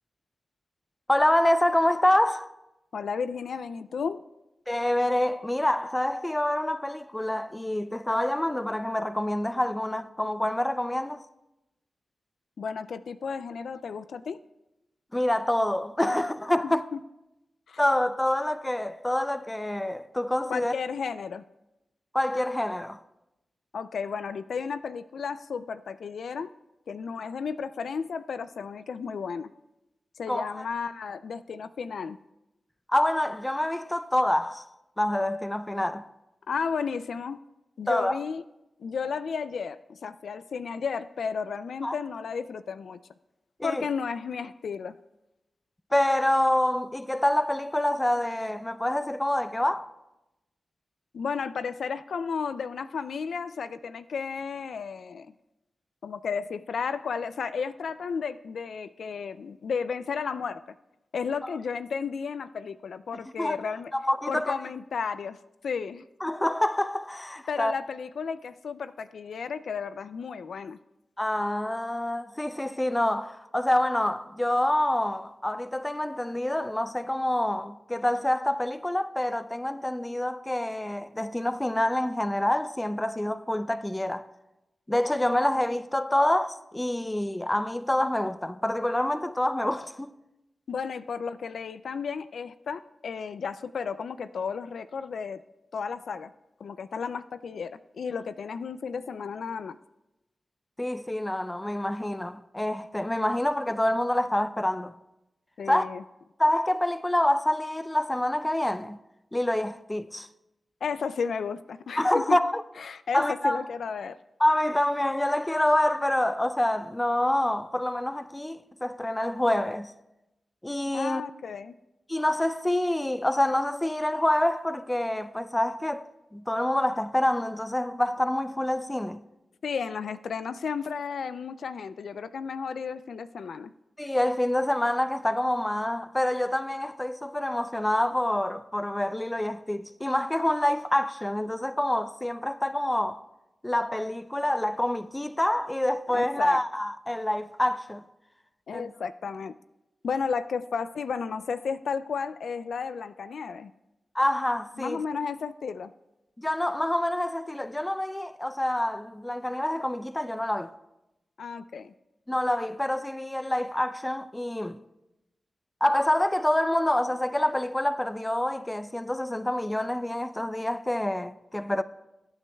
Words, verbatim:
Hola Vanessa, ¿cómo estás? Hola Virginia, bien, ¿y tú? Chévere. Mira, sabes que iba a ver una película y te estaba llamando para que me recomiendes alguna. ¿Cómo cuál me recomiendas? Bueno, ¿qué tipo de género te gusta a ti? Mira, todo. Todo, todo lo que, todo lo que tú consideres, Cualquier género. cualquier género. Ok, bueno, ahorita hay una película súper taquillera que no es de mi preferencia, pero según que es muy buena. Se ¿Cómo se- llama Destino Final. Ah, bueno, yo me he visto todas las de Destino Final. Ah, buenísimo. Yo Todas. vi, yo la vi ayer, o sea, fui al cine ayer, pero realmente no la disfruté mucho, porque Sí. no es mi estilo. Pero, ¿y qué tal la película? O sea, de, ¿me puedes decir cómo de qué va? Bueno, al parecer es como de una familia, o sea, que tiene que como que descifrar cuál es, o sea, ellos tratan de, de que, de vencer a la muerte. Es lo que yo entendí en la película, porque realmente, Lo poquito por que vi. comentarios, sí. Pero la película y que es súper taquillera y que de verdad es muy buena. Ah, sí, sí, sí, no. O sea, bueno, yo ahorita tengo entendido, no sé cómo, qué tal sea esta película, pero tengo entendido que Destino Final en general siempre ha sido full taquillera. De hecho, yo me las he visto todas y a mí todas me gustan, particularmente todas me gustan. Bueno, y por lo que leí también, esta eh, ya superó como que todos los récords de toda la saga. Como que esta es la más taquillera. Y lo que tiene es un fin de semana nada más. Sí, sí, no, no, me imagino. Este, me imagino porque todo el mundo la estaba esperando. Sí. ¿Sabes? ¿Sabes qué película va a salir la semana que viene? Lilo y Stitch. Eso sí me gusta. A mí Eso sí lo quiero ver. A mí también, yo la quiero ver, pero, o sea, no, por lo menos aquí se estrena el jueves. Y, Ah, ok. y no sé si, o sea, no sé si ir el jueves porque, pues, sabes que todo el mundo la está esperando, entonces va a estar muy full el cine. Sí, en los estrenos siempre hay mucha gente. Yo creo que es mejor ir el fin de semana. Sí, el fin de semana que está como más, pero yo también estoy súper emocionada por, por ver Lilo y Stitch. Y más que es un live action, entonces como siempre está como la película, la comiquita y después Exacto, la, el live action. exactamente. Bueno, la que fue así, bueno, no sé si es tal cual, es la de Blancanieves. Ajá, Más o sí. menos ese estilo. Yo no, más o menos ese estilo. Yo no vi, o sea, Blancanieves de comiquita, yo no la vi. Ah, ok. No la vi, pero sí vi el live action y a pesar de que todo el mundo, o sea, sé que la película perdió y que ciento sesenta millones vi en estos días que, que perdió.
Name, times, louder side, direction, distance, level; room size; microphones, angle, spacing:
voice 1, 1.1-2.5 4.7-11.2 15.1-16.8 17.8-20.7 22.1-23.0 30.3-30.7 32.9-34.7 35.0-36.1 37.9-38.2 41.8-42.0 43.6-43.9 45.9-49.9 63.4-63.6 63.9-64.6 66.2-67.7 71.2-84.3 84.9-90.1 100.8-105.0 105.7-105.9 106.4-109.0 109.3-110.3 112.0-112.6 113.1-113.6 114.4-119.9 120.6-121.2 122.1-126.1 126.3-129.2 134.0-143.2 143.6-148.0 148.7-148.9 154.1-155.0 156.4-160.7 162.3-164.8 165.8-171.8, left 1 dB, 15° left, 0.5 m, -27 dB
voice 2, 2.9-4.2 12.6-14.4 16.6-17.0 17.7-17.8 20.5-21.4 23.7-26.5 26.9-29.5 30.2-32.2 36.5-37.4 37.8-38.4 38.8-43.0 43.6-45.0 51.1-55.3 56.0-60.6 61.1-63.9 64.3-66.0 67.5-70.8 90.7-95.4 95.7-96.3 96.6-99.8 105.6-106.0 110.8-112.4 112.8-114.2 120.9-121.8 129.6-133.7 146.1-146.6 148.7-149.5 150.0-153.7 154.8-155.9 161.4-161.9, left 6 dB, 85° left, 0.3 m, -33 dB
21.5 x 9.0 x 2.3 m
cardioid pair, 60°, 0 cm